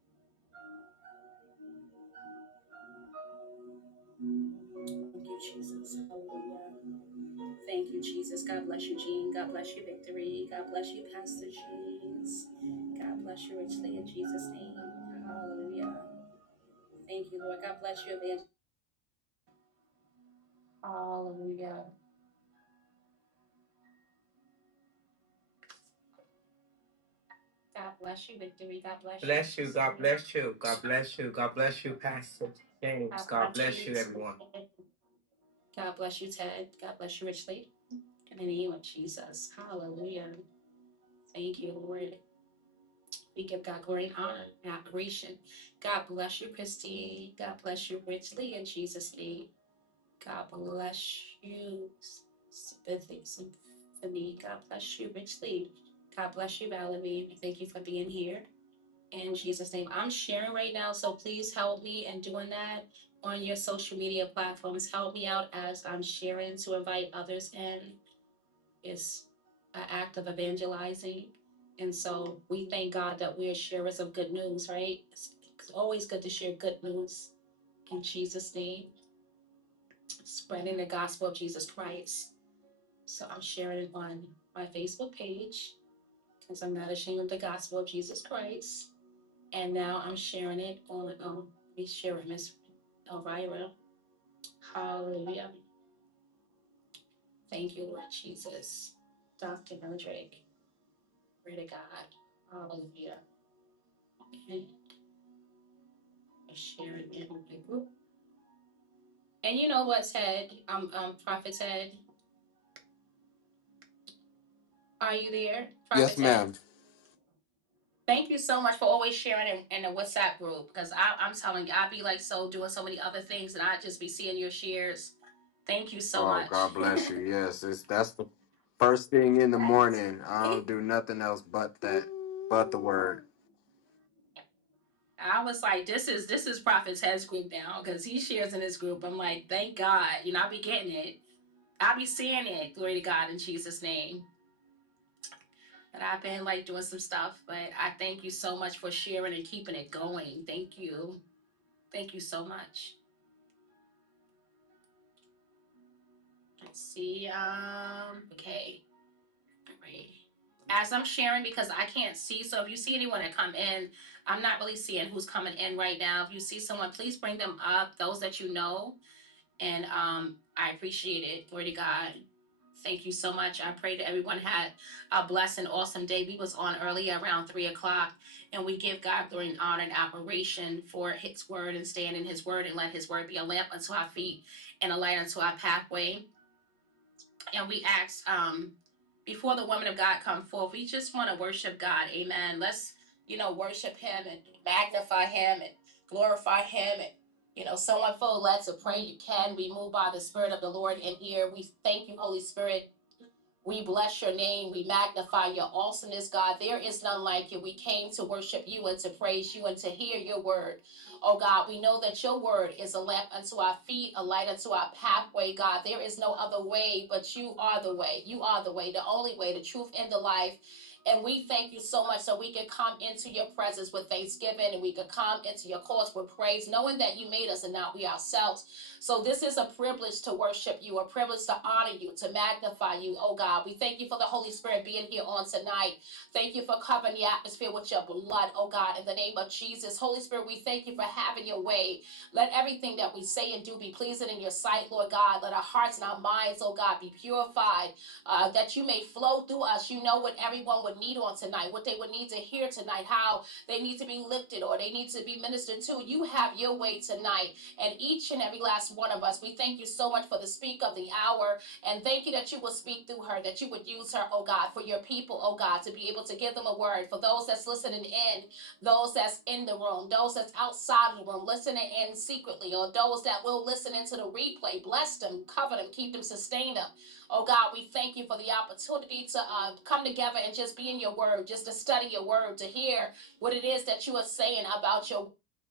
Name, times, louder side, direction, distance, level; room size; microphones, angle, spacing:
voice 1, 0.5-3.9 4.2-16.4 16.9-18.4 20.8-21.9 27.7-29.4 29.9-30.1 30.6-30.9 33.1-34.6 35.8-37.6 37.9-38.0 38.3-40.4 41.3-42.2 43.4-49.4 50.3-52.2 52.5-53.5 54.0-55.7 56.2-58.4 58.9-67.9 68.8-69.2 69.7-71.3 71.8-75.3 75.6-77.3 77.8-78.9 79.5-79.6 80.0-82.3 83.1-85.7 86.5-88.8 89.5-91.4 91.8-92.5 93.1-93.7 94.4-95.6 97.5-98.9 99.4-100.2 101.5-102.0 102.5-103.2 104.2-104.7 106.5-107.8 109.4-112.0 113.7-113.8 115.0-116.4 118.1-125.3 125.7-127.2 129.6-129.7 130.4-130.6 135.2-141.1 141.8-144.2 145.6-151.2 151.9-152.9 156.6-158.8 159.7-160.2 160.7-169.3 169.6-172.2 172.8-186.2 187.5-188.7 189.3-192.9 193.3-195.7 196.1-197.1 197.6-202.9 203.6-285.3, right 4 dB, 70° right, 1.4 m, -33 dB
voice 2, 29.2-32.5 32.8-34.3, right 4 dB, 20° right, 0.5 m, -32 dB
voice 3, 115.9-116.5 126.2-128.1 128.8-133.2, left 12 dB, 65° left, 0.5 m, -28 dB
2.8 x 2.3 x 3.7 m
supercardioid pair, 170°, 41 cm